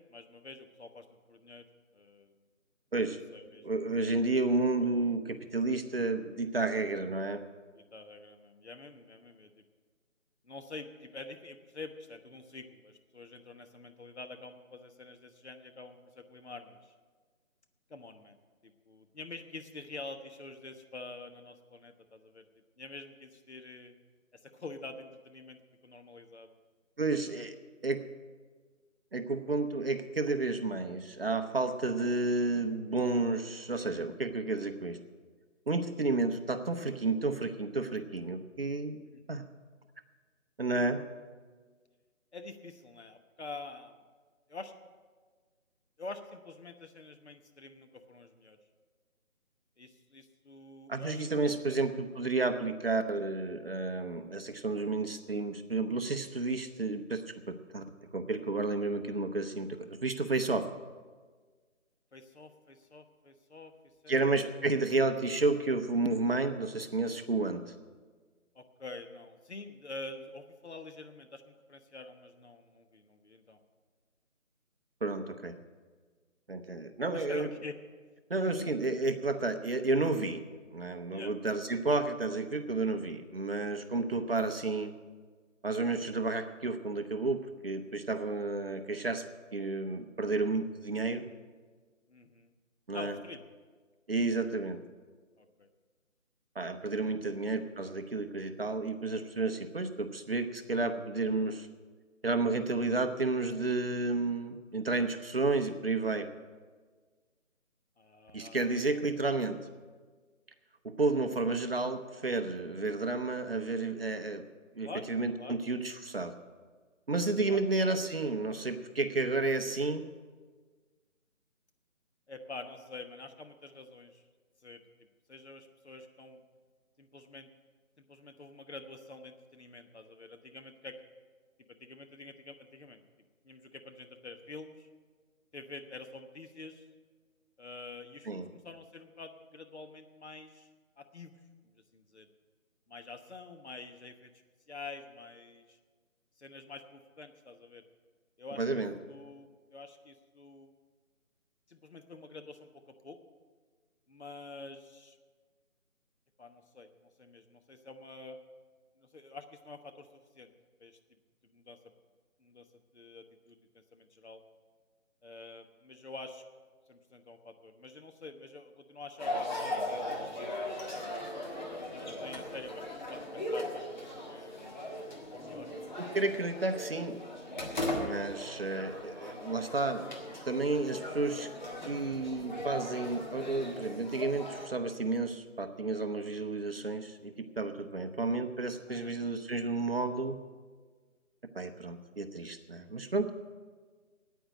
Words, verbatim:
Mais uma vez, o pessoal gosta por dinheiro, eh, Pois, não sei mesmo. ho- hoje em dia o mundo capitalista dita a regra, não é? Dita a regra mesmo. E é mesmo, é mesmo. É tipo, não sei, tipo, é difícil, eu percebo que isto é tudo um ciclo. As pessoas entram nessa mentalidade, acabam por fazer cenas desse género e acabam por se aclimar, mas come on, man. Tipo, tinha mesmo que existir reality shows desses para, no nosso planeta, estás a ver? Tipo, tinha mesmo que existir eh, essa qualidade de entretenimento que ficou normalizada. Pois é, é, é que o ponto é que cada vez mais há falta de bons. Ou seja, o que é que eu quero dizer com isto? O entretenimento está tão fraquinho, tão fraquinho, tão fraquinho que. Pá, não é? É difícil, não é? Porque há... eu, acho, eu acho que simplesmente as cenas mainstream nunca foram as melhores. Isso, isso, eu Achas que acho isso também, se, por exemplo, poderia aplicar eh, hum, essa questão dos mainstreams? Por exemplo, não sei se tu viste, peço desculpa, tá, a interromper, que agora lembrei-me aqui de uma coisa assim, muito coisa. Viste o Face Off, face off, face off, face off, isso que era uma é. espécie de reality show que houve o Movemind, não sei se conheces, com o Ant. Ok, não. Sim, eh, ouvi falar ligeiramente, acho que me referenciaram, mas não, não vi, não vi então. Pronto, ok. Estou a entender. Não, Ok, eu, ok. não, é o seguinte, é, é que lá está, eu, eu não vi, não, é? Não Yeah. vou estar a ser hipócrita, a dizer que vi, porque eu não vi, mas como estou a par assim, mais ou menos da barraca que houve quando acabou, porque depois estavam a queixar-se porque eh, perderam muito dinheiro, Uhum. não Ah, o é? distrito. Exatamente. Ok. Pá, perderam muito dinheiro por causa daquilo e coisa e tal, e depois as pessoas assim, pois, estou a perceber que se calhar para podermos tirar uma rentabilidade temos de hum, entrar em discussões e por aí vai. Isto quer Ah, dizer que literalmente o povo de uma forma geral prefere ver drama a ver eh, eh, claro, efetivamente claro, conteúdo esforçado. Mas antigamente claro. nem era assim, não sei porque é que agora é assim. É pá, não sei, mano. Acho que há muitas razões de ser. Tipo, seja as pessoas que estão simplesmente, simplesmente houve uma graduação de entretenimento, estás a ver? Antigamente o que é que. Tipo, antigamente eu digo antigamente, antigamente tipo, tínhamos o que é para nos entreter filmes, T V era só notícias, ah, e os filmes Sim, começaram a ser um bocado gradualmente mais ativos, vamos assim dizer. Mais ação, mais efeitos especiais, mais cenas mais provocantes, estás a ver? Eu acho que completamente. isso. Eu acho que isso simplesmente foi uma graduação pouco a pouco, mas epá, não sei, não sei mesmo, não sei se é uma. Não sei, eu acho que isso não é um fator suficiente para este tipo de mudança, mudança de atitude e de pensamento geral. Ah, mas eu acho que cem por cento é um fator. Mas eu não sei, mas eu continuo a achar que as séries elas ainda têm a série bastante mais pensar nas coisas que é melhor. Eu quero acreditar que sim, mas eh, lá está. Também as pessoas que fazem. Olha, por exemplo, antigamente esforçavas-te imenso, pá, tinhas algumas visualizações e tipo estava tudo bem. Atualmente parece que tens visualizações de um modo. Epá, e pronto, e é triste, não é? Mas pronto,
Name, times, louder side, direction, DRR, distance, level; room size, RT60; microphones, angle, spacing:
voice 1, 0.1-1.6 1.9-2.3 3.3-3.9 7.7-9.6 10.4-16.9 17.9-22.5 22.8-23.9 24.3-26.6 39.0-39.2 42.3-44.0 44.5-44.7 46.0-48.6 49.8-51.2 51.5-51.8 58.3-58.4 62.1-64.5 68.5-73.6 77.1-77.7 78.4-78.7 81.1-81.3 92.1-92.5 92.9-93.4 95.4-95.7 97.2-97.3 108.0-109.0 114.8-115.0 115.4-115.5 117.5-117.9 122.3-124.2 124.6-126.4 127.0-127.5 128.0-131.0 131.7-133.0 133.4-134.9 135.5-136.9 137.6-140.7 141.0-141.3 141.6-142.3 142.9-144.3 144.7-145.8 146.4-147.8 148.4-150.7 151.7-153.2 154.1-155.2 156.4-158.4 159.0-160.1 160.3-160.5 160.8-161.0 161.5-161.8 162.4-162.6 162.9-163.6 163.9-164.4 165.2-166.4 166.9-171.3 171.9-174.6 175.3-176.3 188.9-189.1, left 3 dB, 55° left, 7 dB, 1.1 m, -47 dB
voice 2, 3.6-7.4 27.0-27.5 27.8-28.0 29.1-35.0 35.7-39.0 39.3-39.4 40.6-41.0 50.9-57.8 58.1-60.7 64.1-67.6 75.0-75.6 76.5-77.5 78.3-80.4 80.7-84.9 85.6-89.2 89.5-91.3 92.9-93.2 94.1-94.8 96.6-101.7 102.2-106.3 108.3-109.6 110.8-114.4 114.7-116.3 117.1-120.1 138.2-138.5 148.6-148.9 176.0-177.2 178.0-180.1 180.4-181.5 181.8-190.4 191.5-193.3, right 3 dB, 45° right, 8 dB, 0.8 m, -31 dB
sound 1, 169.2-184.7, left 1 dB, 35° left, 1.6 m, -38 dB
9.2 x 9.2 x 9.0 m, 1.5 s
figure-of-eight pair, 170°, 40 cm